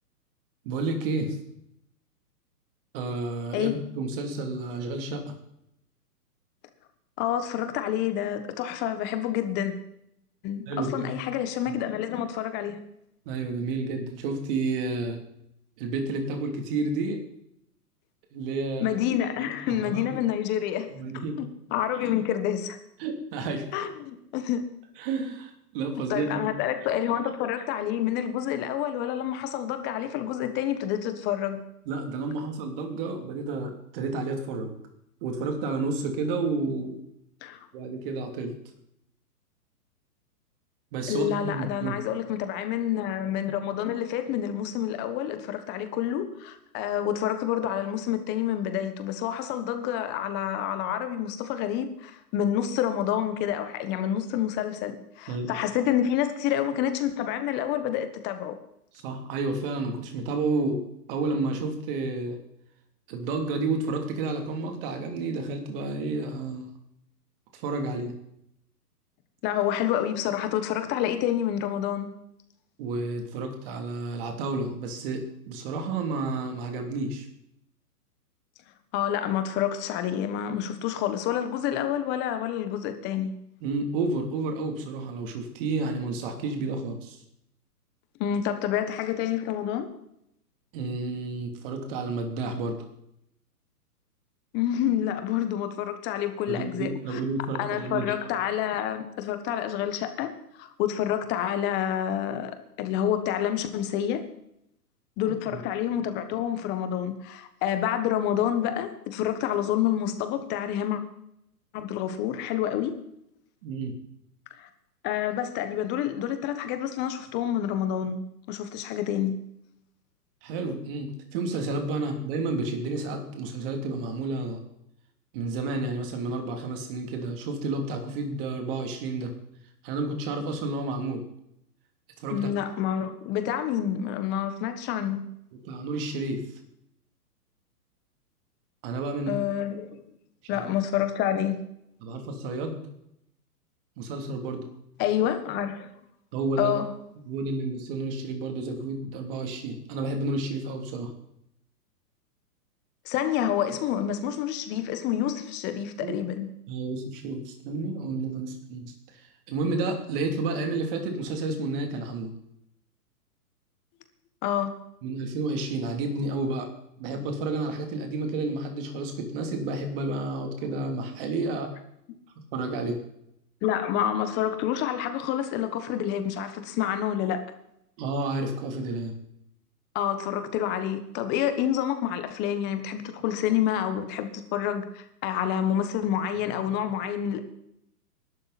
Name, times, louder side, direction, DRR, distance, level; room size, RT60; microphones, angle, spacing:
voice 1, 0.6-1.4 2.9-5.3 10.7-11.3 11.7-11.8 13.3-15.2 15.8-17.2 18.3-19.0 19.4-20.1 20.9-21.4 23.0-23.6 25.0-26.5 31.8-34.8 35.2-37.0 37.7-38.5 40.9-41.9 55.3-55.5 59.0-62.4 63.1-66.7 67.5-68.1 72.8-77.3 83.6-87.2 90.7-92.8 96.5-98.1 105.5-105.6 113.6-113.9 120.4-124.6 125.3-129.3 129.8-131.2 132.2-132.4 135.6-136.4 138.8-139.4 140.5-140.6 142.0-142.8 144.0-144.6 146.3-146.7 147.3-151.1 156.0-156.2 156.7-158.9 159.5-162.3 165.0-166.7 167.0-171.7 172.5-173.0 178.0-179.1, right 3 dB, 35° right, 4 dB, 3.1 m, -31 dB
voice 2, 7.2-9.7 10.4-12.8 18.8-20.9 21.4-22.8 23.7-24.7 26.1-31.6 37.4-37.6 41.1-58.5 69.4-72.1 78.9-83.3 88.2-89.9 94.5-97.2 97.6-100.3 100.6-104.2 105.2-111.0 111.7-113.0 114.6-114.7 115.0-119.4 132.3-135.2 139.3-140.0 140.5-141.6 145.0-145.9 146.6-146.9 153.0-156.5 164.4-164.7 173.6-177.4 179.9-187.4, left 10 dB, 20° left, 9 dB, 1.4 m, -28 dB
20.0 x 12.0 x 4.3 m, 0.77 s
hypercardioid pair, 145°, 48 cm